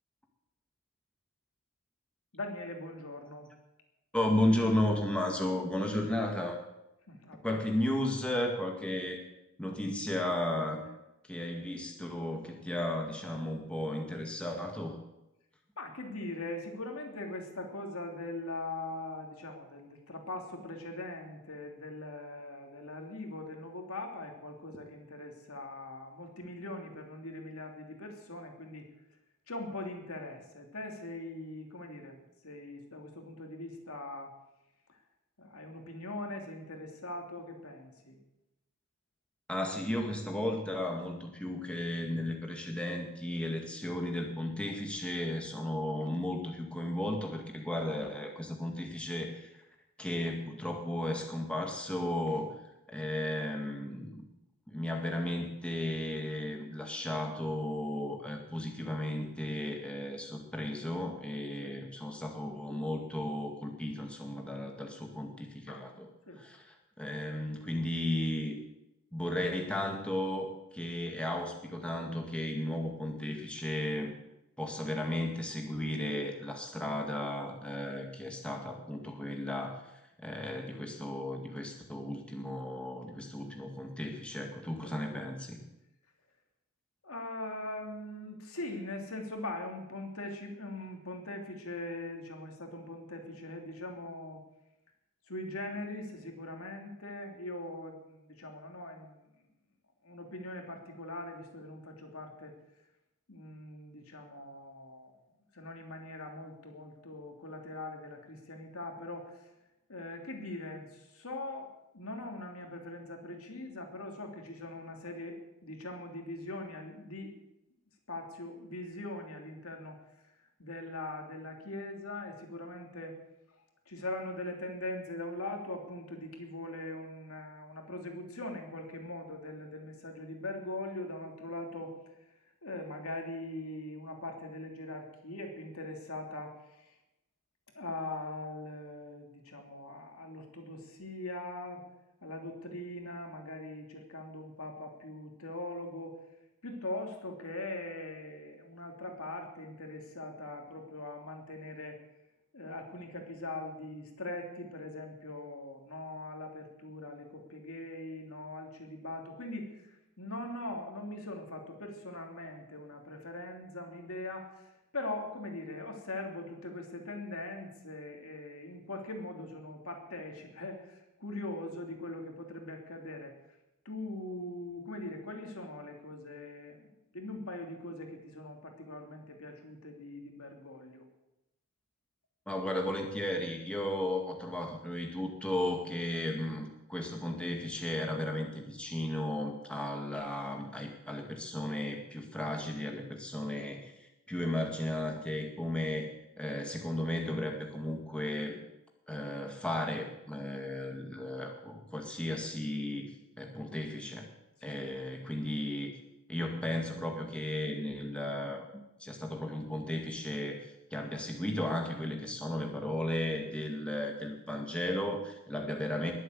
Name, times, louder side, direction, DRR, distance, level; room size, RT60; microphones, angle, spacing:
voice 1, 2.3-3.5 7.1-7.6 15.8-28.9 29.5-32.2 32.4-34.3 34.9-35.0 35.4-38.2 61.6-61.8 65.7-65.8 66.3-66.4 84.8-85.3 87.0-94.4 95.3-99.2 100.0-102.6 103.3-105.2 105.5-109.5 109.9-115.4 115.6-117.4 118.1-120.0 120.6-123.2 123.5-131.9 132.6-136.9 137.7-141.8 142.2-146.2 146.6-152.0 152.5-173.3 173.8-176.9 177.1-181.1 204.6-204.8, left 2 dB, 70° left, 3 dB, 3.1 m, -41 dB
voice 2, 4.1-6.6 7.4-9.2 9.6-10.9 11.3-15.0 39.5-49.6 50.0-52.6 52.9-54.2 54.7-66.1 66.4-68.6 69.1-74.1 74.6-79.9 80.2-85.6 182.5-198.6 199.1-204.3 204.6-205.9 206.3-216.1, left 1 dB, 5° left, 1 dB, 2.0 m, -34 dB
21.0 x 7.9 x 8.0 m, 0.91 s
head